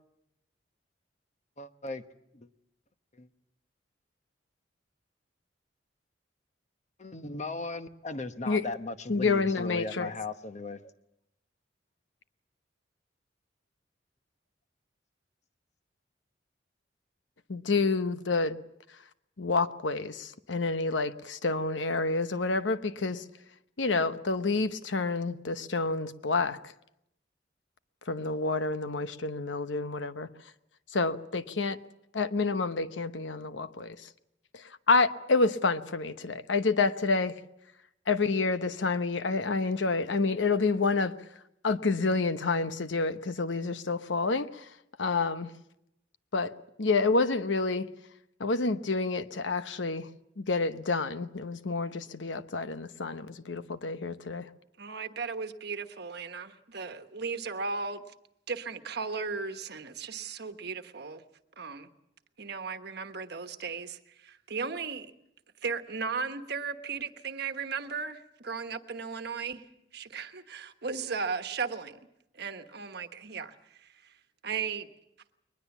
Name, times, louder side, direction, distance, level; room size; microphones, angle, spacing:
voice 1, 1.6-2.0 2.3-2.5 3.2-3.3 7.0-10.8, left 2 dB, 40° left, 1.1 m, -37 dB
voice 2, 9.1-10.1 17.5-18.6 19.4-23.2 23.8-26.6 28.1-30.3 30.9-31.8 32.1-34.1 34.5-37.3 38.1-41.1 41.6-44.7 45.0-45.5 46.3-47.9 48.4-50.1 50.4-54.4, left 3 dB, 85° left, 1.0 m, -28 dB
voice 3, 54.8-58.0 58.5-61.2 61.6-61.9 62.4-65.1 65.6-69.6 69.9-72.0 72.3-74.1 74.4-74.9, right 5 dB, 60° right, 1.2 m, -36 dB
22.0 x 20.0 x 7.2 m
head